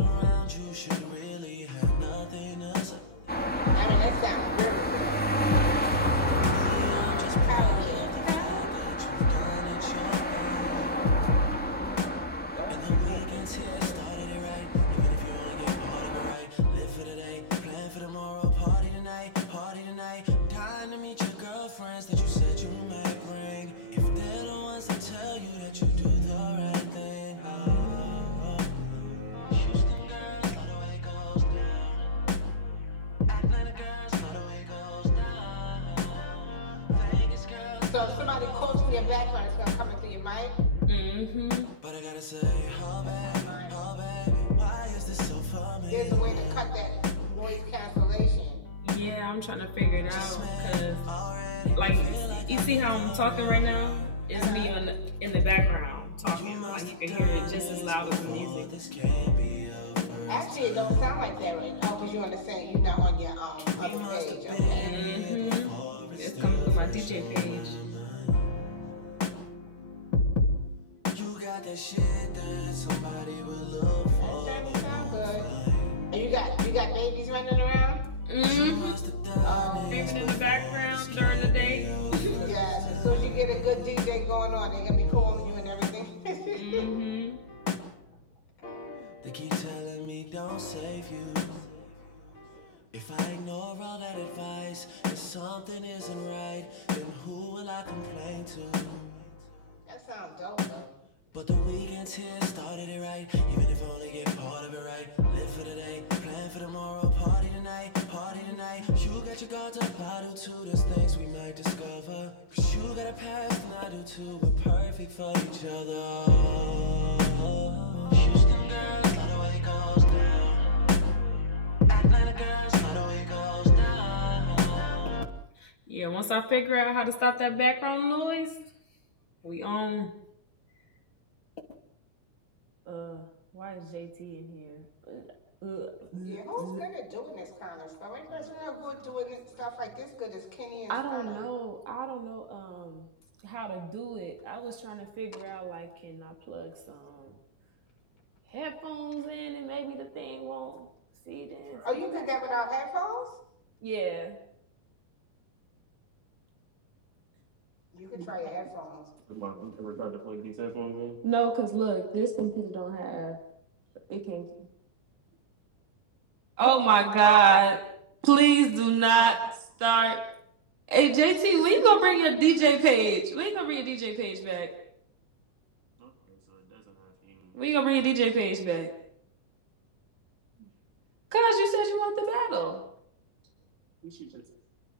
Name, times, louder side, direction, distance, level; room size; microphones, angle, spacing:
voice 1, 0.0-4.1 4.6-4.7 5.0-12.3 12.7-63.2 63.4-88.2 88.6-100.0 100.6-100.8 101.3-125.2 125.6-128.6 129.4-130.1, left 3 dB, 40° left, 3.4 m, -29 dB
sound 1, 3.3-16.3, equal, 5° left, 1.7 m, -31 dB
voice 2, 3.8-5.2 5.9-8.3 37.9-40.5 43.0-43.7 45.8-46.9 47.3-48.5 54.3-54.7 60.3-64.8 74.2-75.4 76.1-78.0 79.4-80.4 82.4-86.9 99.9-100.9 136.1-141.4 145.3-145.4 151.8-153.3 157.9-159.0 171.5-171.8, left 2 dB, 80° left, 7.7 m, -33 dB
sound 2, 22.1-29.9, right 5 dB, 20° right, 1.7 m, -38 dB
voice 3, 132.9-133.3 133.5-135.2 135.6-136.8 140.9-143.1 143.4-147.3 148.5-150.9 151.3-151.9 152.1-152.2 153.8-154.4 158.1-158.4 159.3-163.4 164.1-164.7 166.6-167.8 168.2-169.4 169.8-170.2 170.9-174.7 176.7-178.9 181.3-182.8, right 6 dB, 70° right, 3.7 m, -27 dB
28.0 x 23.5 x 6.5 m
omnidirectional pair, 3.7 m